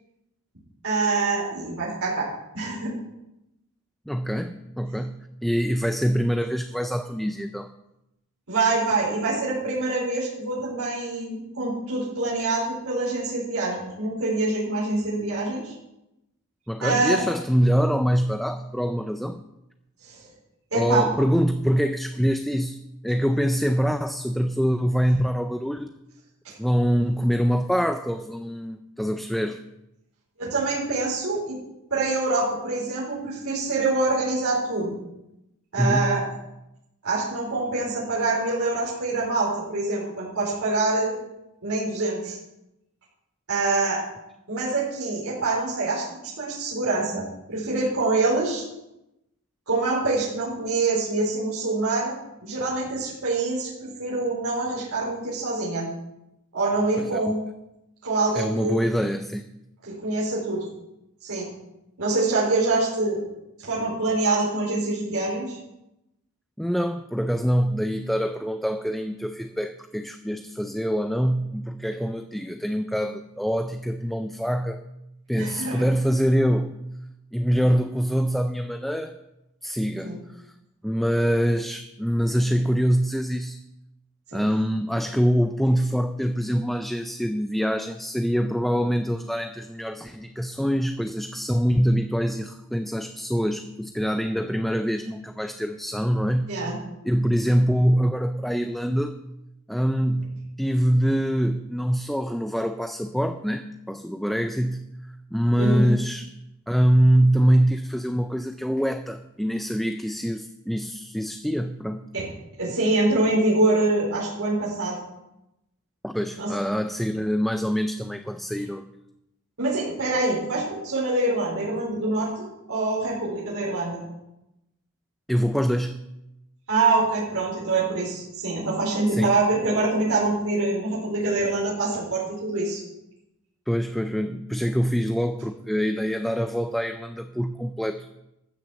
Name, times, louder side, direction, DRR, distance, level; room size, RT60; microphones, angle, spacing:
voice 1, 0.8-2.3 2.5-2.9 8.5-15.7 16.8-17.2 20.0-20.2 20.7-21.0 26.4-26.5 30.4-31.6 31.9-35.0 35.7-36.3 37.0-41.1 41.6-42.4 43.5-44.0 44.5-46.0 46.3-48.6 49.7-52.1 52.4-55.9 56.5-57.4 58.0-58.8 59.8-60.6 61.2-61.5 62.0-63.2 63.6-65.6 75.4-75.8 80.0-80.2 84.3-84.4 96.5-96.8 105.6-105.9 112.1-112.2 112.6-115.0 116.4-116.5 119.6-124.0 126.7-132.8, right 3 dB, 70° right, -6 dB, 4.5 m, -25 dB
voice 2, 4.1-7.7 16.7-19.4 20.7-22.8 23.0-25.9 26.6-29.6 35.8-36.2 57.1-57.2 58.4-59.5 66.6-74.9 75.3-76.8 77.3-79.2 79.6-80.5 80.8-83.6 84.3-96.5 97.0-99.2 99.7-104.9 105.3-106.2 106.7-112.1 116.0-118.9 125.3-126.0 129.1-129.4 133.7-138.1, equal, ahead, 7 dB, 0.4 m, -24 dB
13.0 x 6.3 x 7.6 m, 0.88 s
head